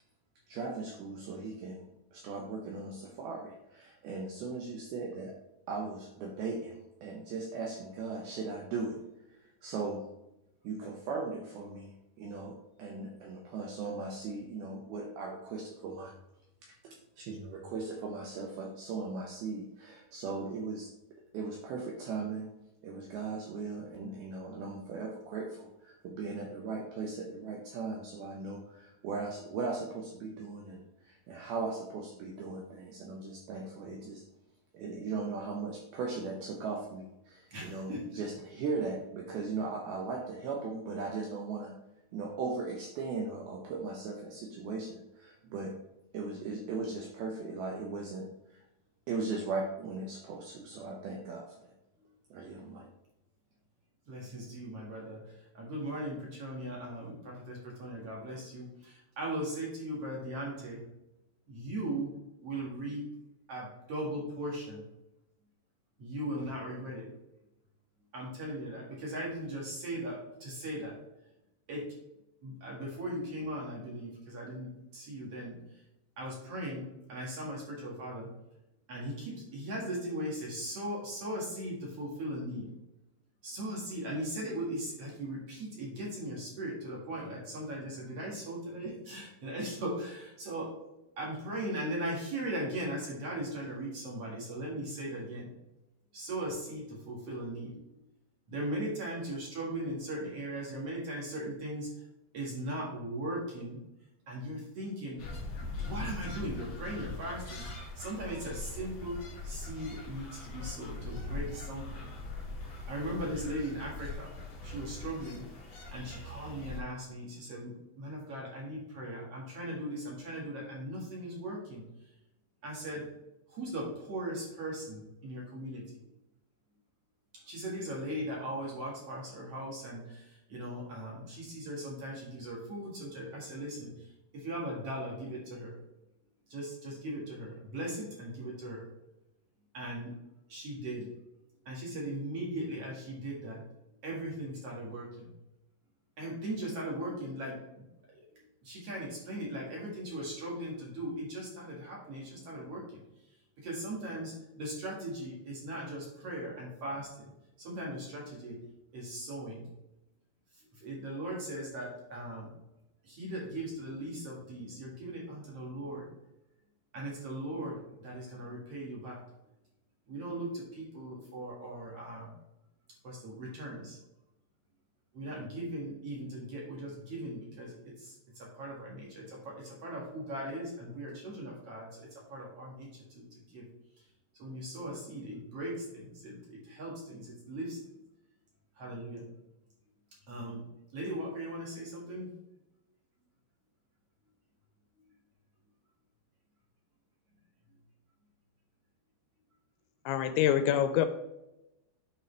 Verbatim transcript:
traffic school so he can start working on a safari. And as soon as you said that, I was debating and just asking God, should I do it? So you confirmed it for me, you know, and, and upon sowing my seed, you know, what I requested for my, excuse me, requested for myself for sowing my seed. So it was, it was perfect timing. It was God's will, and, you know, and I'm forever grateful for being at the right place at the right time, so I know where I, what I'm supposed to be doing and, and how I'm supposed to be doing things. And I'm just thankful. It just, it, you don't know how much pressure that took off me, you know, just to hear that, because, you know, I, I like to help them, but I just don't want to, you know, overextend or, or put myself in a situation. But it was, it, it was just perfect. Like, it wasn't, it was just right when it's supposed to. So I thank God for that. Are you on mic? Blessings to you, my brother. Uh, good morning, Petronia, uh, Prophetess Petronia. God bless you. I will say to you, Brother Deontay, you will reap a double portion. You will not regret it. I'm telling you that, because I didn't just say that to say that. It uh, before you came on, I believe, because I didn't see you then. I was praying and I saw my spiritual father, and he keeps he has this thing where he says, "Sow, sow a seed to fulfill a need." Sow a seed, and he said it with this, like, you repeat, it gets in your spirit to the point, like, sometimes they say, did I sow today? And I sow. So I'm praying, and then I hear it again. I said, God is trying to reach somebody, so let me say it again. Sow a seed to fulfill a need. There are many times you're struggling in certain areas. There are many times certain things is not working, and you're thinking, what am I doing? You're praying, you're fasting. Sometimes it's a simple seed that needs to be sowed to break something. I remember this lady in Africa, she was struggling, and she called me and asked me, she said, man of God, I need prayer. I'm trying to do this, I'm trying to do that, and nothing is working. I said, who's the poorest person in your community? She said, there's a lady that always walks past her house, and, you know, um, she sees her sometimes, she gives her food. Sometimes. I said, listen, if you have a dollar, give it to her. Just, just give it to her. Bless it and give it to her. And she did. And she said immediately as she did that, everything started working. Everything just started working. Like, she can't explain it. Like, everything she was struggling to do, it just started happening. It just started working. Because sometimes the strategy is not just prayer and fasting. Sometimes the strategy is sowing. The Lord says that um, he that gives to the least of these, you're giving it unto the Lord. And it's the Lord that is going to repay you back. We don't look to people for our, um, what's the returns. We're not giving even to get, we're just giving because it's it's a part of our nature. It's a part, it's a part of who God is, and we are children of God, so it's a part of our nature to, to give. So when you sow a seed, it breaks things, it, it helps things, it lifts things. Hallelujah. Um, Lady Walker, you want to say something? All right, there we go. Good.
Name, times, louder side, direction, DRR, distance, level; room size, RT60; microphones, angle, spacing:
voice 1, 0.5-5.3 5.7-9.0 9.3-10.0 10.6-16.1 16.6-22.5 22.8-34.2 34.7-41.7 42.1-45.7 46.1-48.6 49.1-51.7 52.3-52.9, right 4 dB, 80° right, 1 dB, 2.2 m, -38 dB
voice 2, 37.5-38.2 54.1-55.2 55.5-60.8 61.5-62.1 62.4-63.0 63.5-64.8 66.0-67.1 68.1-70.9 71.7-71.8 72.4-75.6 76.2-78.3 78.9-82.7 83.4-90.7 91.2-95.5 96.1-97.7 98.5-101.9 102.3-103.8 104.3-105.2 105.8-107.6 108.0-112.1 112.9-114.3 114.6-115.4 115.9-121.8 122.6-123.1 123.5-125.8 127.4-130.2 130.5-133.9 134.3-135.7 136.5-138.8 139.7-140.1 140.5-141.1 141.7-143.6 144.0-145.3 146.2-147.8 148.6-152.8 153.6-157.1 157.6-158.6 158.9-159.7 160.8-162.5 163.1-166.1 166.9-169.2 170.1-172.4 173.0-174.0 175.1-177.7 178.0-182.9 183.1-183.2 183.5-183.6 184.4-187.8 188.8-189.2 190.3-190.6 190.9-192.3, right 1 dB, 55° right, -3 dB, 1.8 m, -38 dB
sound 1, 105.2-116.8, left 3 dB, 45° left, 1.7 m, -41 dB
voice 3, 200.1-201.1, left 10 dB, 85° left, 10 dB, 2.8 m, -26 dB
9.1 x 5.3 x 3.3 m, 0.90 s
omnidirectional pair, 5.4 m